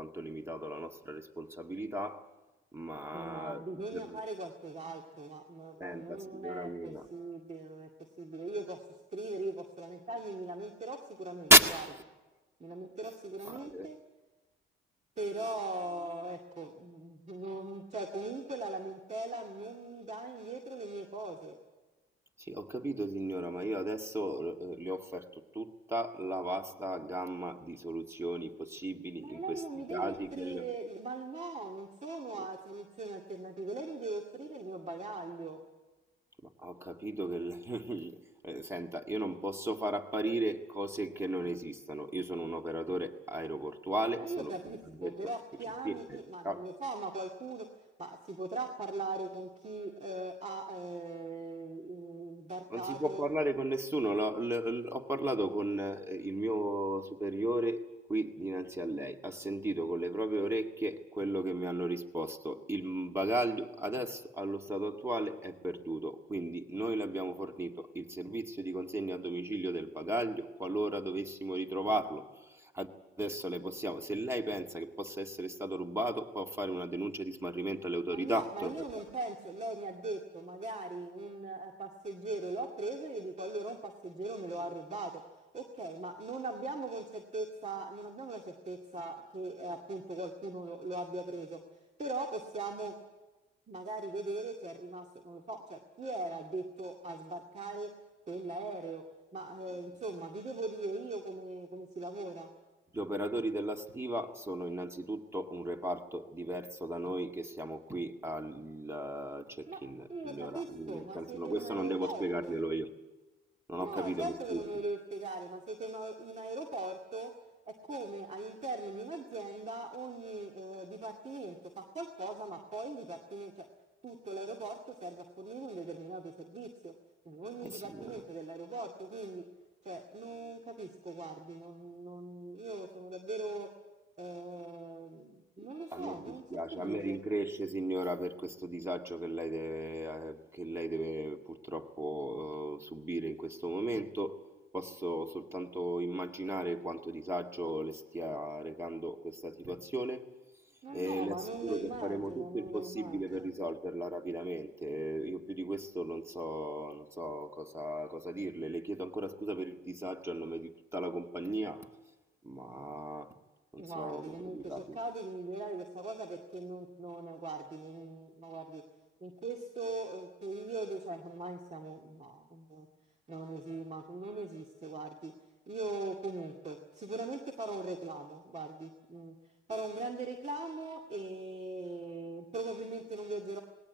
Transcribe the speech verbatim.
quanto limitato alla nostra responsabilità, ma no, bisogna fare qualcos'altro, ma, ma senta, non signora è mia, possibile, non è possibile. Io posso scrivere, io posso lamentarmi, mi lamenterò sicuramente, guarda, mi lamenterò sicuramente, però ecco, non, cioè comunque la lamentela non mi dà indietro le mie cose. Sì, ho capito signora, ma io adesso eh, le ho offerto tutta la vasta gamma di soluzioni possibili Ma in lei non questi mi deve casi che le- offrire, ma no, non sono a soluzioni alternative, lei mi deve offrire il mio bagaglio. Ma ho capito che lei- eh, senta, io non posso far apparire cose che non esistono. Io sono un operatore aeroportuale, Ma io sono un capisco, addetto però ai servizi piani, ma non lo so, ma qualcuno, ma si potrà parlare con chi eh, ha eh, Non si può sbarcato? parlare con nessuno, l'ho- l- ho parlato con eh, il mio superiore qui dinanzi a lei, ha sentito con le proprie orecchie quello che mi hanno risposto. Il bagaglio adesso allo stato attuale è perduto, quindi noi le abbiamo fornito il servizio di consegna a domicilio del bagaglio qualora dovessimo ritrovarlo. Adesso le possiamo, se lei pensa che possa essere stato rubato, può fare una denuncia di smarrimento alle Ma autorità. no, ma io non penso, lei mi ha detto magari un eh, passeggero l'ho preso e io dico allora un passeggero me lo ha rubato. Ok, ma non abbiamo con certezza, non abbiamo la certezza che eh, appunto qualcuno lo, lo abbia preso, però possiamo magari vedere se è rimasto, non lo so, cioè chi era addetto a sbarcare quell'aereo, ma eh, insomma vi devo dire io come, come si lavora. Gli operatori della stiva sono innanzitutto un reparto diverso da noi che siamo qui al Ma check-in, sì, lo signora. capisco, Quindi, nel ma senso, siete no, questo un non devo aeroporto. spiegarglielo io. Non ho No, capito, mi certo che non me lo scusi. devo spiegare, ma siete in a- in aeroporto, è come all'interno di un'azienda ogni eh, dipartimento fa qualcosa, ma poi il dipartimento, cioè tutto l'aeroporto serve a fornire un determinato servizio, in ogni Eh, signora. dipartimento dell'aeroporto, quindi cioè, non capisco, guardi, non, non- io sono davvero, eh, non lo A me so, non so dispiace, che a me dire. rincresce signora per questo disagio che lei deve, eh, che lei deve purtroppo eh, subire in questo momento. Posso soltanto immaginare quanto disagio le stia recando questa situazione Ma e no, le ma non lo assicuro che faremo immagino, tutto il non lo possibile per immagino. risolverla rapidamente. Eh, Io più di questo non so, non so cosa, cosa dirle. Le chiedo ancora scusa per il disagio a nome di tutta la compagnia, ma non so Guardi, come comunque aiutarla. cercate di migliorare questa cosa perché non, non guardi, non- ma guardi, in questo eh, periodo, cioè ormai siamo, no, no, non esiste, ma non esiste, guardi. Io comunque sicuramente farò un reclamo, guardi, mm, farò un grande reclamo e probabilmente non viaggerò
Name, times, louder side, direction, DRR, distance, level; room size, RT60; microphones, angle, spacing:
voice 1, 0.0-2.3 2.7-4.2 5.8-7.1 11.5-11.9 13.4-13.9 22.4-29.6 29.9-30.7 32.4-32.5 36.4-44.5 44.9-45.2 45.8-46.2 46.4-46.6 52.7-72.9 73.2-79.0 102.9-113.0 113.7-114.8 127.6-128.2 135.6-144.4 144.7-150.2 150.9-161.9 162.4-163.4 163.7-165.0, right 1 dB, 15° right, 5 dB, 1.9 m, -35 dB
voice 2, 3.1-7.9 8.2-8.8 9.1-11.5 12.6-14.0 15.2-21.6 29.2-35.6 44.1-47.7 48.0-53.2 78.1-85.2 85.5-91.6 92.0-93.0 93.7-97.9 98.3-99.0 99.3-102.5 109.7-109.8 110.1-112.6 113.8-117.3 117.7-123.7 124.0-126.9 127.3-129.5 129.8-133.7 134.2-136.4 136.7-137.2 150.8-153.5 163.8-168.8 169.2-172.9 173.3-175.3 175.7-179.3 179.7-183.6, right 2 dB, 35° right, 4 dB, 2.2 m, -40 dB
20.0 x 17.5 x 9.3 m, 1.2 s
cardioid pair, 90°, 20 cm